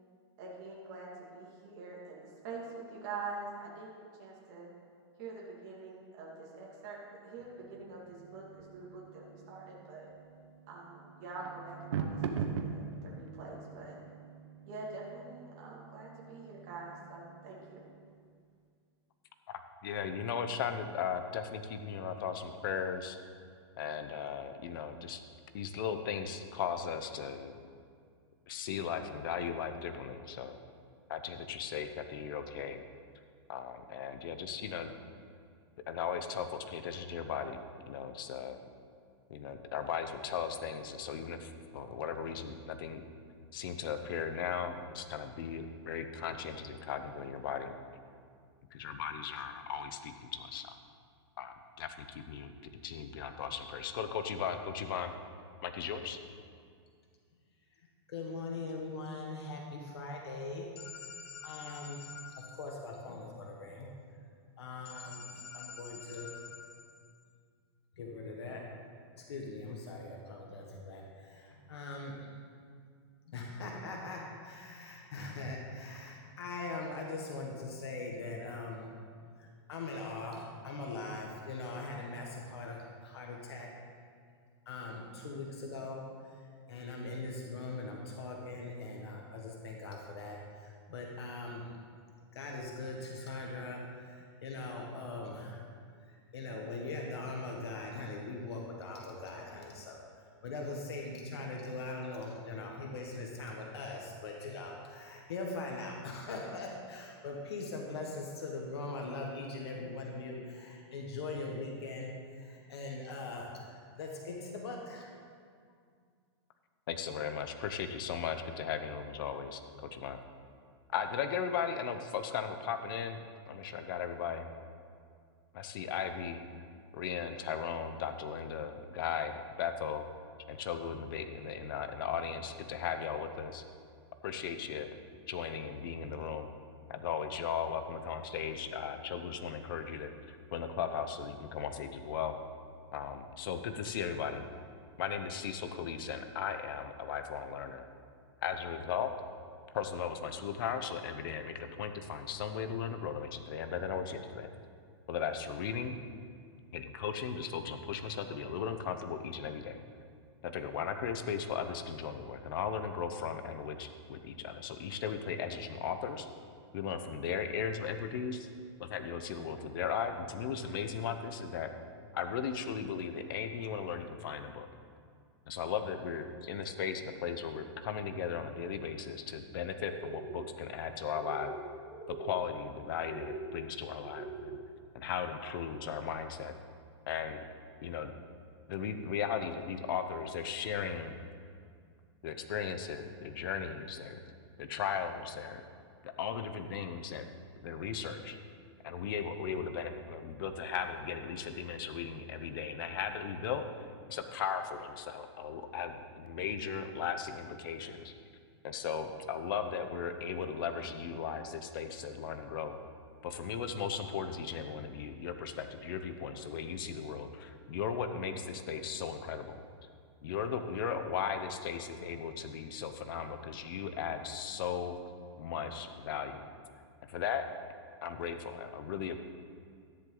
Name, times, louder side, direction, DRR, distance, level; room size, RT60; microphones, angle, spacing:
voice 1, 0.4-4.7 5.2-7.0 7.2-10.1 10.7-14.0 14.7-17.9, right 3 dB, 40° right, -4 dB, 2.3 m, -45 dB
sound 1, 7.4-18.2, right 6 dB, 80° right, 1.0 m, -43 dB
voice 2, 19.8-23.2 23.8-25.2 25.5-27.5 28.5-30.6 31.1-32.8 33.5-34.9 35.9-38.6 39.3-43.0 43.5-47.7 48.7-50.8 51.4-52.5 52.8-55.1 55.6-56.2 116.9-120.2 120.9-124.5 125.5-126.4 126.9-130.1 130.5-133.6 134.2-134.9 135.3-136.5 136.9-142.4 142.9-144.5 145.0-147.9 148.4-149.1 149.7-154.5 155.1-156.0 156.7-159.8 160.4-166.3 166.7-168.5 168.8-171.7 172.1-174.7 175.5-181.5 182.1-184.6 184.9-186.5 187.1-187.4 187.8-188.1 188.7-191.2 192.2-194.2 194.6-195.6 196.0-197.2 197.6-198.4 198.8-208.1 208.6-212.8 213.2-219.6 220.2-225.0 225.4-226.5 227.0-227.4 228.0-229.2, left 7 dB, 50° left, 8 dB, 0.9 m, -37 dB
voice 3, 58.1-63.9 64.2-64.3 64.6-66.8 68.0-68.6 69.2-72.1 73.3-78.9 79.2-83.7 84.6-91.7 92.3-95.6 96.0-115.1, left 3 dB, 70° left, 0 dB, 1.6 m, -41 dB
sound 2, 179.9-180.4 181.1-181.6 181.9-182.4 183.0-183.5 184.0-184.6, right 3 dB, 15° right, 1.3 m, -42 dB
13.0 x 10.5 x 3.9 m, 2.1 s
supercardioid pair, 165°, 14 cm